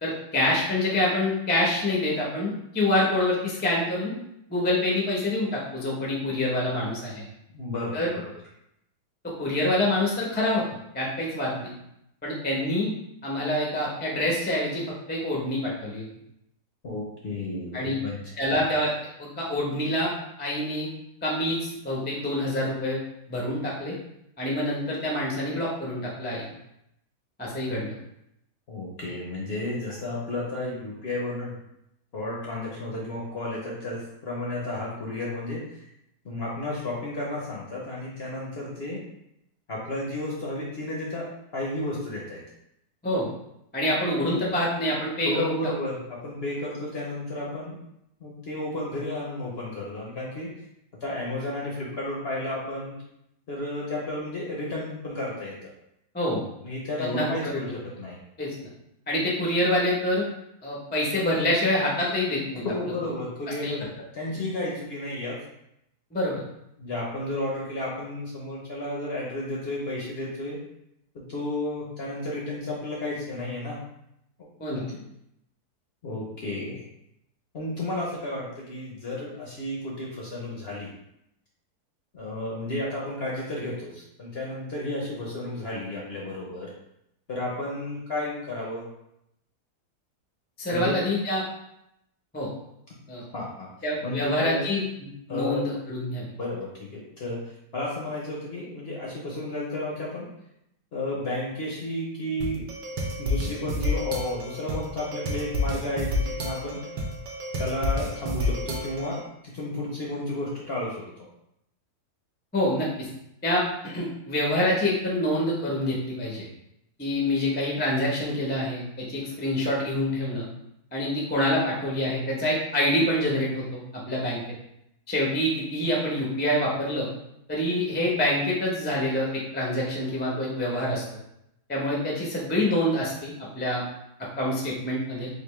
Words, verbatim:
तर कॅश म्हणजे काय आपण कॅश नाही देत आपण क्यूआर कोडवरती स्कॅन करून Google Payने पैसे देऊन टाकतो, जो कोणी कुरिअरवाला माणूस आहे. बरोबर, तर बरोबर. तो कुरिअरवाला माणूस तर खरा होता, त्यात काहीच वाद नाही. पण त्यांनी आम्हाला एका अख्ख्या ड्रेसच्या ऐवजी फक्त एक ओढणी पाठवली होती. ओके. आणि त्याला अच्छा. त्या एका ओढणीला आईनी कमीज बहुतेक दोन हजार रुपये भरून टाकले आणि मग नंतर त्या माणसाने ब्लॉक करून टाकलं आईला. असंही घडलं. ओके. म्हणजे जसं आपलं आता यू-पी-आय वरनं फ्रॉड ट्रान्झॅक्शन होतात किंवा कॉल येतात, त्याचप्रमाणे आता हा कुरिअर म्हणजे तुम आपणाला शॉपिंग करण्यास सांगतात आणि त्यानंतर ते आपल्याला जी वस्तू हवी ती न देता काहीही वस्तू देतायत. हो. आणि आपण उघडून तर पाहत नाही, आपण पे हो, करून टाकतो. बरोबर. आपण पे करतो त्यानंतर आपण मग ते ओपन घरी आणून ओपन करतो आणि कारण की आता Amazon आणि Flipkartवर पाहिलं आपण, तर अ, ते आपल्याला म्हणजे रिटर्न पण करता येतं. हो. आणि त्यात आपण त्यांना काहीच फक्त करू रिटर्न शकत नाही. तेच ना. आणि ते कुरिअरवाले तर अ, पैसे भरल्याशिवाय हातातही देत नाहीत हो, आपलं बरोबर. असंही कुरिअर करतात. त्यांचीही काही चुकी नाही यात. बरोबर. म्हणजे आपण जर ऑर्डर केली, आपण समोरच्याला जर ॲड्रेस देतोय, पैसे देतोय, तर तो त्यानंतर रिटर्नचं आपल्याला काहीच हे नाहीये ना. हो ना. ओके. पण तुम्हाला असं काय वाटतं, की जर अशी कुठे फसवणूक झाली, अ, म्हणजे आता आपण काळजी तर घेतोच, पण त्यानंतरही अशी फसवणूक झाली आपल्याबरोबर, तर आपण काय करावं? सर्वात म्हणजे आधी त्या हो. अ, हां, हां. त्या म्हणजे मला व्यवहाराची अ, नोंद करून घ्यावी. बरं, बरं. ठीक आहे. तर मला असं म्हणायचं होतं, की म्हणजे अशी फसवणूक झाली तर की आपण अ, बँकेशी की दुसरी कोणती अ, दुसरा कोणता आपल्याकडे एक मार्ग आहे, की जिथून आपण त्याला थांबवू शकतो किंवा तिथून पुढची कोणती गोष्ट टाळू शकतो? हो, नक्कीच. त्या व्यवहाराची एकतर नोंद करून घेतली पाहिजे, की मी जे काही ट्रान्झॅक्शन केलं आहे, त्याची एक स्क्रीनशॉट घेऊन ठेवणं आणि ती कोणाला पाठवली आहे, त्याचा एक आयडी पण जनरेट होतो आपल्या बँकेत. शेवटी कितीही आपण यू-पी-आय वापरलं, तरी हे बँकेतच झालेलं एक ट्रान्झॅक्शन किंवा तो एक व्यवहार असतो. त्यामुळे त्याची सगळी नोंद असते आपल्या अकाउंट स्टेटमेंटमध्ये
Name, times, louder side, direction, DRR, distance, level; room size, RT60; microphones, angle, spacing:
voice 1, 0.0-4.1 4.5-7.3 7.9-8.1 9.4-10.6 10.9-11.7 12.2-12.9 13.2-14.8 15.1-16.0 17.7-17.9 18.4-18.9 19.2-20.1 20.4-20.9 21.2-23.0 23.3-24.0 24.4-26.4 27.4-27.9 43.0-43.3 43.7-45.6 56.1-56.4 57.0-57.6 58.4-58.5 59.1-60.2 60.6-62.6 63.6-63.7 66.1-66.4 74.6-74.8 90.6-91.4 92.3-92.5 93.1-93.2 93.8-96.2 112.5-113.1 113.4-116.4 117.0-120.5 120.9-124.4 125.1-127.1 127.5-131.0 131.7-133.8 134.4-135.3, left 1 dB, 10° left, -4 dB, 0.4 m, -26 dB
voice 2, 7.5-8.3 16.8-18.4 28.7-31.6 32.1-35.9 36.2-39.0 39.7-42.4 45.2-47.8 48.2-50.5 51.0-52.9 53.5-55.7 56.6-58.2 62.6-63.8 64.1-65.4 66.8-70.6 71.1-73.8 74.7-75.0 76.0-76.8 77.5-80.9 82.1-86.7 87.3-88.8 90.7-91.0 93.3-93.7 94.0-94.7 95.3-95.6 96.4-100.3 100.9-102.7 103.2-106.8 107.6-111.3, left 1 dB, 50° left, -4 dB, 0.8 m, -32 dB
sound 1, 102.4-109.3, left 1 dB, 90° right, 1.3 m, -30 dB
4.2 x 2.7 x 3.1 m, 0.80 s
omnidirectional pair, 1.8 m